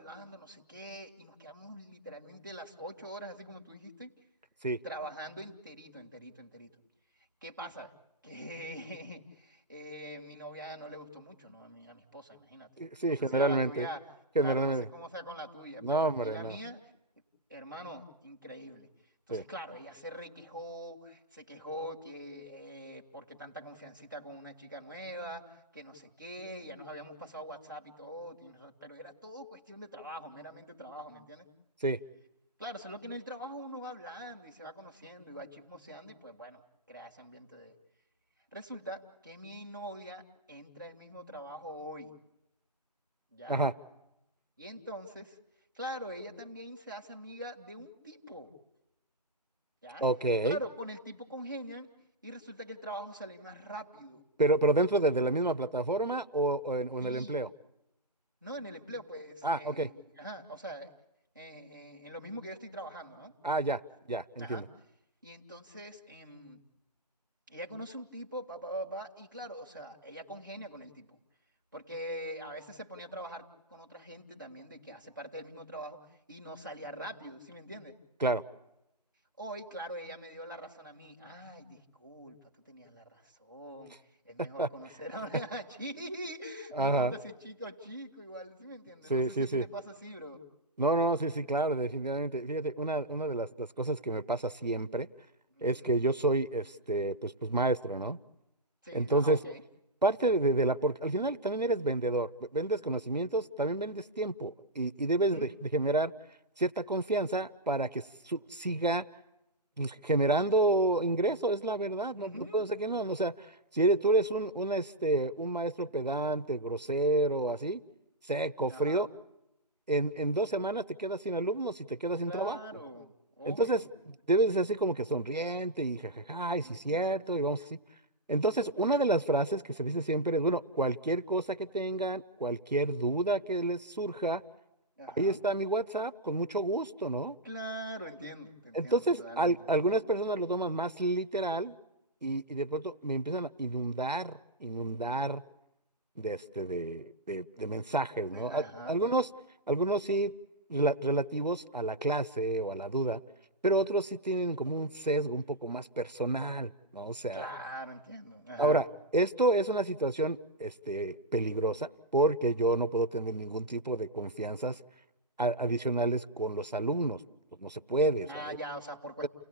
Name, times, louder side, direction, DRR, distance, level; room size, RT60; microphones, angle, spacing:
voice 1, 0.0-4.1 4.8-6.7 7.4-7.9 8.2-12.7 13.0-14.0 14.4-16.9 17.5-18.9 19.3-31.5 32.6-36.6 36.9-37.7 38.5-42.2 43.3-43.6 44.6-45.4 45.7-48.5 49.8-50.0 50.4-51.9 52.2-54.2 57.0-57.4 58.4-60.9 61.3-63.4 64.4-64.6 65.2-66.6 67.5-71.2 71.7-78.0 79.4-83.9 84.2-90.4 95.5-95.9 98.8-99.6 105.2-105.5 112.1-112.6 118.7-119.1 122.3-123.9 126.6-127.2 135.0-135.4 137.4-139.6 148.3-149.0 157.3-158.8 168.2-169.3, right 1 dB, 30° right, 0 dB, 1.7 m, -43 dB
voice 2, 12.8-13.9 14.4-14.9 15.8-16.6 19.3-19.4 31.8-32.0 43.5-43.7 50.0-50.6 54.4-57.5 59.4-59.9 63.4-63.8 64.1-64.7 78.2-78.4 84.4-84.7 86.7-87.1 89.1-89.6 90.8-95.1 95.6-98.2 98.9-99.4 100.0-106.1 106.6-109.0 109.8-113.3 113.7-117.8 118.3-119.1 119.9-122.6 123.5-123.8 124.3-127.8 128.3-134.4 135.2-137.4 138.7-141.8 142.2-145.4 146.2-149.3 149.7-150.3 150.7-153.2 153.6-157.5 158.6-158.9 159.1-164.8 165.4-167.2 167.6-168.6 169.2-169.3, right 2 dB, 90° right, 17 dB, 1.0 m, -29 dB
30.0 x 18.5 x 8.5 m, 0.90 s
figure-of-eight pair, 175°, 21 cm